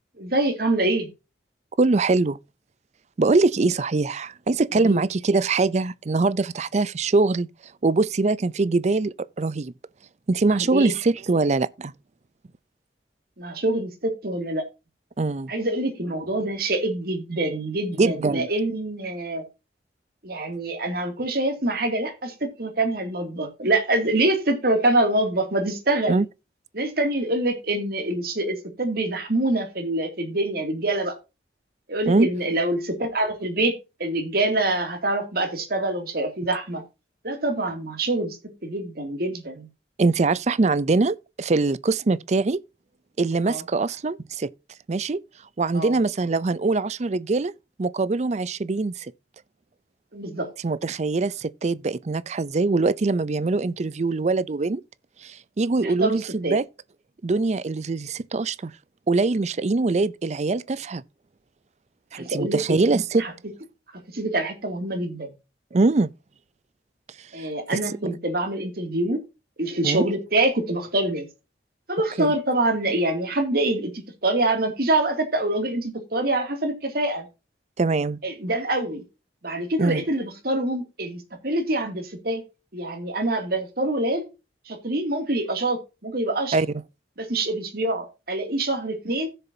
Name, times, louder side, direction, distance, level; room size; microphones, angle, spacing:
voice 1, 0.2-1.1 4.7-5.0 10.5-10.9 13.4-14.6 15.5-19.5 20.2-26.2 26.7-31.1 31.9-33.7 34.0-36.8 37.2-38.4 38.6-39.7 43.4-43.6 45.7-45.9 50.1-50.5 55.8-56.6 62.1-63.3 64.1-65.3 67.3-69.2 69.6-71.3 71.9-77.3 78.2-79.0 79.4-82.4 82.7-84.3 84.7-86.6 87.2-89.3, right 2 dB, 60° right, 2.5 m, -25 dB
voice 2, 1.8-2.4 3.2-7.5 7.8-9.7 10.3-11.9 15.2-15.5 18.0-18.5 26.1-26.3 32.1-32.3 40.0-42.6 43.2-44.5 44.9-45.2 45.6-47.5 47.8-49.1 50.6-54.8 55.2-56.6 57.2-58.7 59.1-61.0 62.1-63.3 65.7-66.1 67.4-67.5 69.8-70.1 72.2-72.3 77.8-78.2 79.8-80.0 86.5-86.7, right 3 dB, 40° right, 0.5 m, -23 dB
16.0 x 6.8 x 2.7 m
head